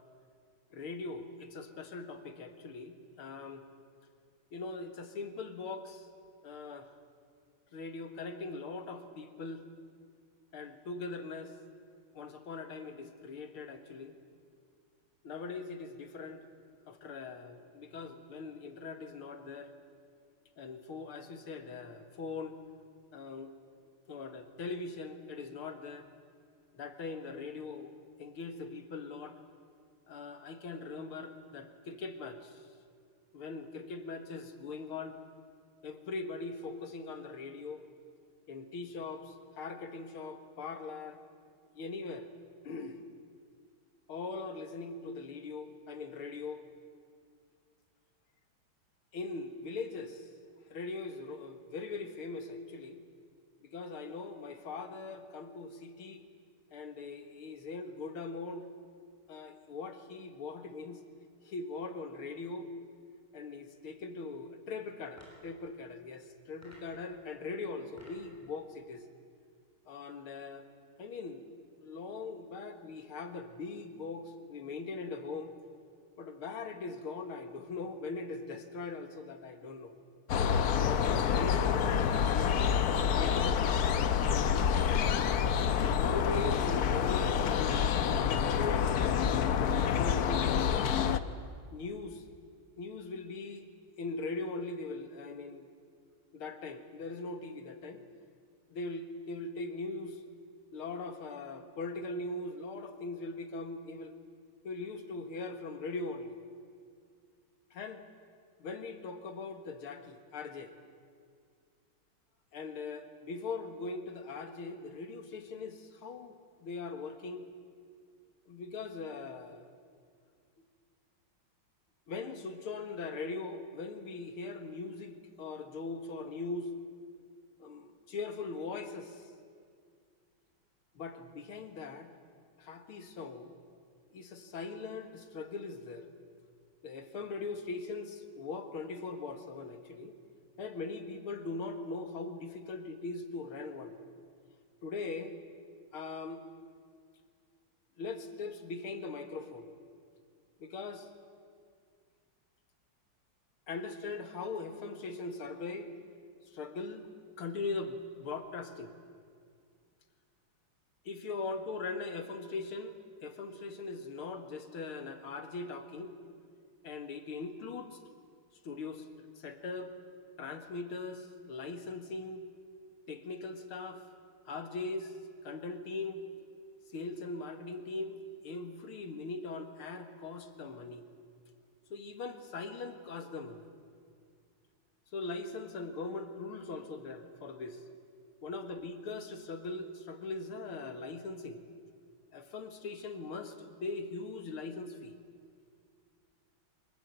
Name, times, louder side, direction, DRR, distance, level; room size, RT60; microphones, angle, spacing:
voice 1, 0.7-3.6 4.5-6.1 6.4-6.9 7.7-9.6 10.5-11.5 12.1-14.2 15.2-16.4 16.9-19.7 20.6-22.6 23.1-23.5 24.1-26.1 26.7-27.9 28.2-29.4 30.1-32.6 33.3-35.1 35.8-37.8 38.5-41.2 41.7-42.3 42.6-43.0 44.1-46.6 49.1-50.3 50.7-53.0 53.7-56.2 56.7-58.6 59.3-61.0 61.4-62.7 63.3-69.0 69.9-70.6 71.0-71.4 71.8-75.5 76.2-79.9 80.8-81.9 82.2-84.1 86.0-87.9 88.2-88.9 89.2-90.6 91.7-92.2 92.8-93.7 94.0-95.7 96.3-98.0 98.7-100.2 100.7-104.1 104.6-106.4 107.7-108.0 108.6-110.7 112.5-116.3 116.6-117.5 118.5-119.7 122.1-126.7 127.6-129.3 130.9-132.1 132.6-133.5 134.1-136.1 136.8-140.1 140.6-144.0 144.8-145.4 145.9-146.4 148.0-149.7 150.6-151.1 153.7-155.9 156.5-157.0 157.4-158.9 161.1-166.1 166.8-168.0 168.6-169.1 169.4-170.0 170.4-172.5 173.1-174.0 174.5-175.1 175.4-176.2 176.9-181.0 181.9-183.7 185.1-187.8 188.4-191.6 192.3-195.2, left 3 dB, 90° left, 8 dB, 2.5 m, -41 dB
sound 1, 65.2-65.5 66.6-67.1 67.7-68.3, equal, 5° right, 7.1 m, -56 dB
windy porch morning A, 80.3-91.2, left 7 dB, 60° left, 1.2 m, -28 dB
24.0 x 21.5 x 9.2 m, 2.1 s
omnidirectional pair, 2.3 m